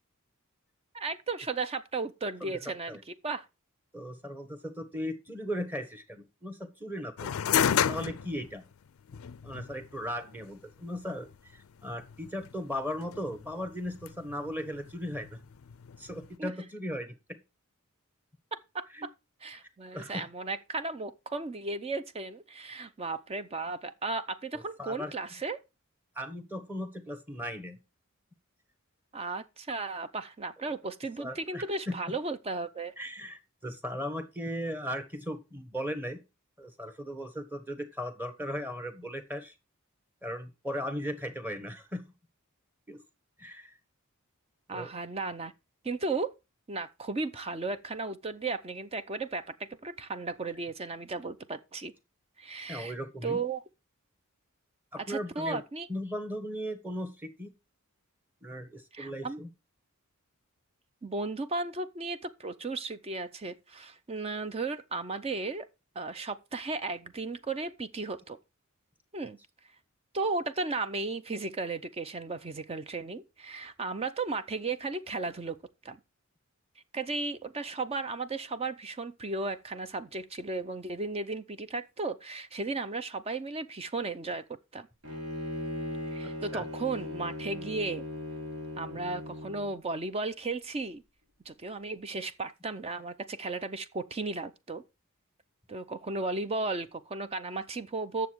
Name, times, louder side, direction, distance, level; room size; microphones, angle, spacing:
voice 1, 0.9-3.0 3.2-3.4 16.4-16.5 18.5-18.9 19.4-25.6 29.1-32.9 44.7-45.5 45.8-46.3 46.7-49.5 49.8-51.9 52.4-52.9 53.2-53.6 55.0-55.9 58.9-59.4 61.0-65.7 66.0-68.4 69.1-69.4 70.1-75.6 75.8-76.0 76.9-84.4 84.7-84.9 86.1-88.0 88.8-91.0 91.5-94.8 95.7-98.3, right 3 dB, 25° right, 0.6 m, -35 dB
voice 2, 2.4-3.0 3.9-7.3 7.8-8.6 9.4-15.4 16.0-17.1 18.9-19.1 19.9-20.2 24.5-25.1 26.1-27.8 30.6-30.7 31.2-31.9 33.0-36.2 36.6-39.5 40.2-42.1 42.9-43.0 43.4-43.7 44.7-44.9 52.7-53.4 54.9-55.6 55.9-57.5 58.4-59.5 86.5-86.7, equal, 10° right, 1.3 m, -37 dB
sound 1, 7.2-16.4, left 8 dB, 70° left, 0.4 m, -33 dB
Bowed string instrument, 85.0-89.8, left 1 dB, 80° right, 3.4 m, -38 dB
9.4 x 7.0 x 4.6 m
head